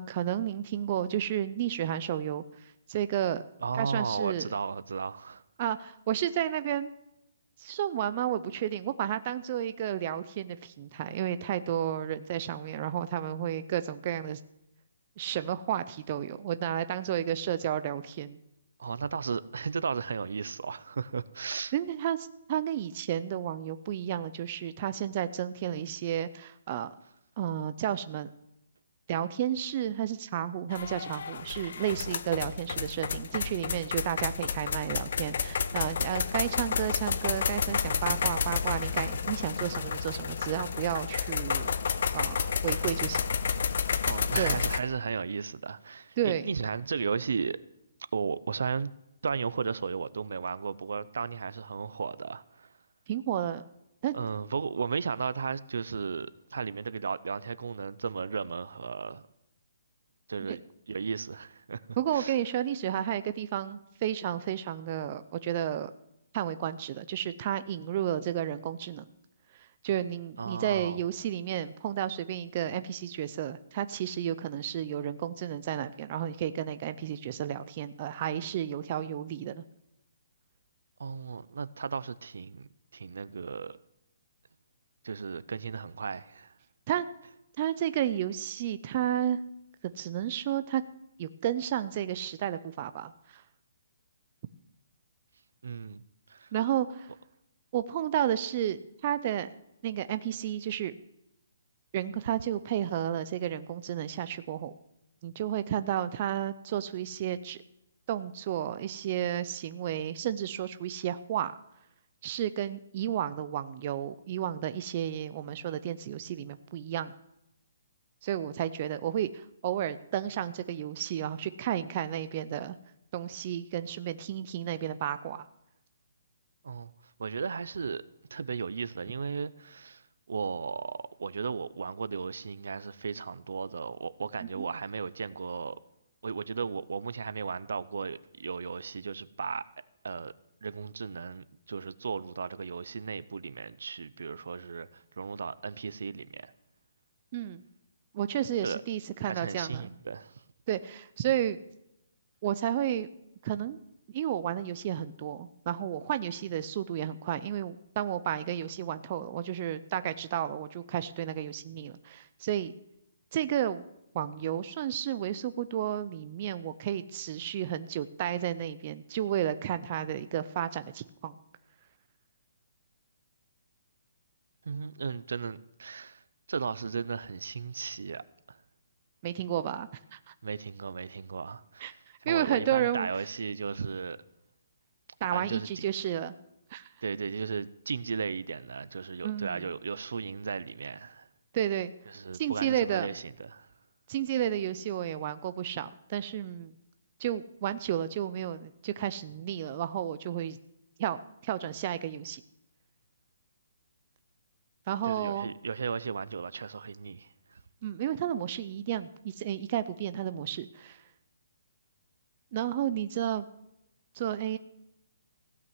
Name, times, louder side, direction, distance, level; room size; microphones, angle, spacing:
voice 1, 0.0-3.4 3.7-4.5 5.6-6.9 7.6-14.4 15.2-18.4 21.7-26.9 27.4-28.3 29.1-41.7 42.1-43.3 44.4-44.6 46.2-46.5 53.1-53.6 54.0-54.1 60.5-60.6 62.0-65.9 66.3-69.1 69.6-79.6 86.9-87.1 87.6-89.4 89.8-90.8 91.2-93.4 96.5-97.1 97.7-99.5 99.8-100.9 101.9-104.7 105.2-107.6 108.1-111.5 112.2-117.1 118.2-122.7 123.1-125.4 134.6-134.7 147.3-147.6 148.1-149.9 150.7-151.6 152.4-153.1 153.4-153.8 154.1-162.7 163.3-163.8 164.1-171.3 179.2-180.2 181.8-181.9 182.3-183.1 185.2-186.3 186.7-186.9 189.2-189.7 191.5-191.9 192.4-193.1 194.1-196.7 197.2-200.6 201.0-202.4 204.9-205.5 207.8-211.0 212.5-213.5 214.2-214.6, right 11 dB, 25° right, 0.5 m, -32 dB
voice 2, 3.6-5.4 18.8-21.7 44.0-47.6 48.1-48.9 49.2-52.7 54.1-59.2 60.3-60.6 60.9-61.8 62.1-62.3 70.4-71.0 81.0-83.8 85.0-86.5 95.6-96.0 96.3-96.5 126.6-126.9 127.2-128.0 128.3-130.0 130.3-135.8 136.2-139.7 140.0-140.3 140.6-146.5 148.6-148.8 149.3-150.4 174.6-176.2 176.5-178.6 180.4-184.2 185.3-185.7 187.0-191.3 192.1-193.7 205.0-207.6, right 5 dB, 70° right, 0.6 m, -35 dB
sound 1, 30.7-44.8, left 6 dB, 50° left, 0.7 m, -31 dB
16.0 x 5.9 x 9.3 m
hypercardioid pair, 175°, 0 cm